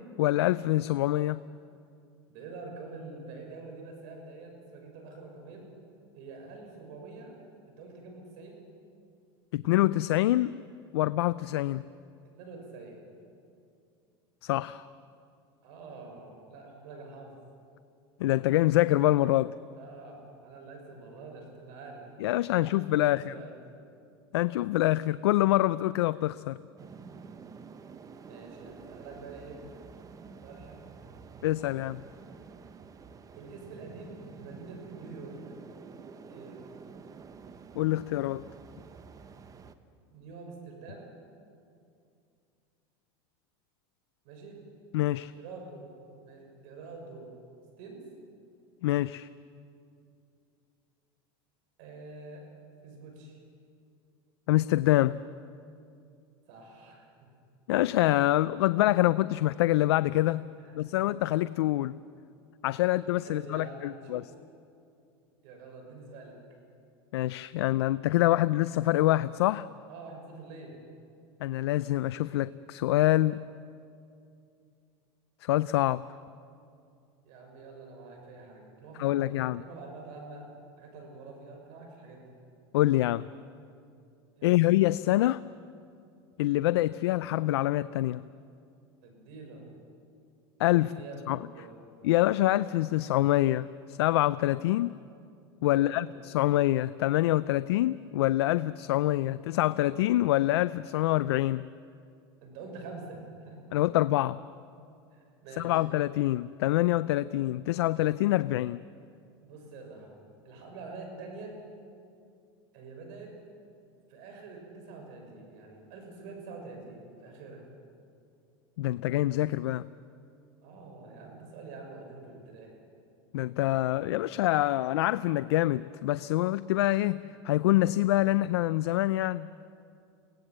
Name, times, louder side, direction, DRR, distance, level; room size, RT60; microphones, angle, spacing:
voice 1, 0.2-1.4 9.5-10.6 10.9-11.8 14.4-14.9 18.2-19.5 22.2-23.3 24.3-26.6 31.4-32.0 37.8-38.4 44.9-45.3 48.8-49.3 54.5-55.2 57.7-60.4 60.7-62.0 62.6-64.2 67.1-69.7 71.4-73.4 75.4-76.0 79.0-79.6 82.7-83.3 84.4-85.4 86.4-88.2 90.6-90.9 91.3-91.4 92.0-94.9 95.6-101.6 103.7-104.4 105.6-108.8 118.8-119.9 123.3-129.5, left 16 dB, 85° left, 16 dB, 0.4 m, -25 dB
voice 2, 2.3-5.7 6.1-7.3 7.7-8.6 12.4-13.1 15.6-17.4 19.8-22.1 22.5-23.5 28.3-29.6 30.4-30.9 33.4-35.6 36.3-36.6 40.1-41.1 44.2-44.6 45.3-45.9 46.2-47.3 47.8-48.1 51.8-52.4 52.8-53.4 56.5-57.3 60.6-61.1 62.7-64.3 65.4-66.4 69.9-70.8 77.2-80.5 80.8-82.3 84.4-84.8 89.0-89.7 90.6-91.9 95.7-96.1 102.4-103.6 105.1-105.8 109.4-110.1 110.4-111.5 112.7-113.3 114.1-117.7 120.6-122.8, right 3 dB, 65° right, 2 dB, 6.4 m, -46 dB
sound 1, 26.8-39.7, right 5 dB, 25° right, 1.1 m, -49 dB
24.0 x 17.0 x 7.6 m, 2.5 s
supercardioid pair, 110°, 13 cm